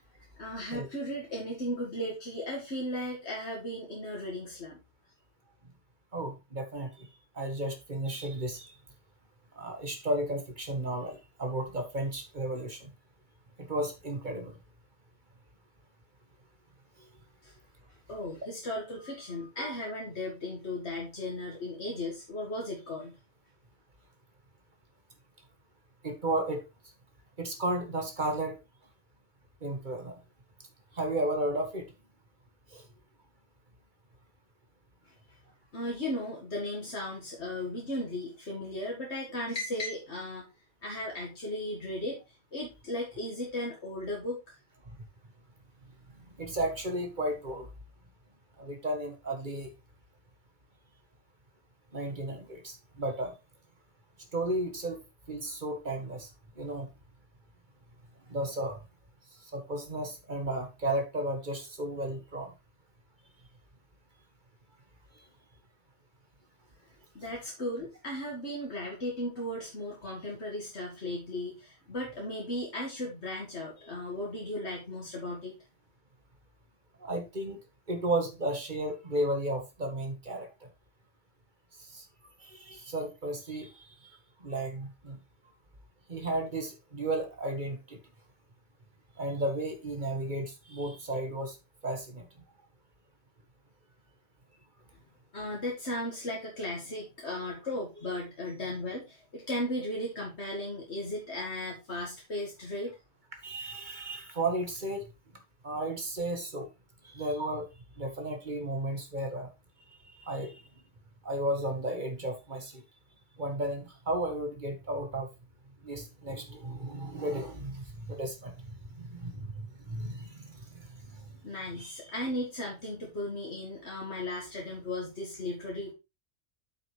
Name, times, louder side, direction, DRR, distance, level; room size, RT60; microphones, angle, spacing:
voice 1, 0.4-4.8 17.4-17.5 18.1-23.2 35.7-40.5 40.8-42.2 42.5-44.5 67.2-75.5 95.3-102.9 121.4-125.9, left 1 dB, 75° left, -3 dB, 2.3 m, -36 dB
voice 2, 6.1-7.1 7.4-8.7 9.6-12.9 13.6-14.5 19.6-19.8 26.0-26.6 27.4-28.6 29.6-30.2 30.9-31.9 32.7-32.8 46.4-47.7 48.6-49.7 51.9-53.3 54.3-55.0 55.3-56.3 56.6-56.9 58.3-58.8 59.5-62.5 77.0-77.6 77.9-80.5 81.9-82.1 82.4-83.7 84.4-85.2 86.1-88.0 89.2-91.6 91.8-92.2 103.4-105.1 105.6-106.7 107.0-107.7 108.0-109.5 110.2-110.6 111.2-112.8 113.4-115.3 115.8-121.2, right 1 dB, 45° right, 5 dB, 1.9 m, -33 dB
8.0 x 6.7 x 3.2 m, 0.26 s
omnidirectional pair, 1.2 m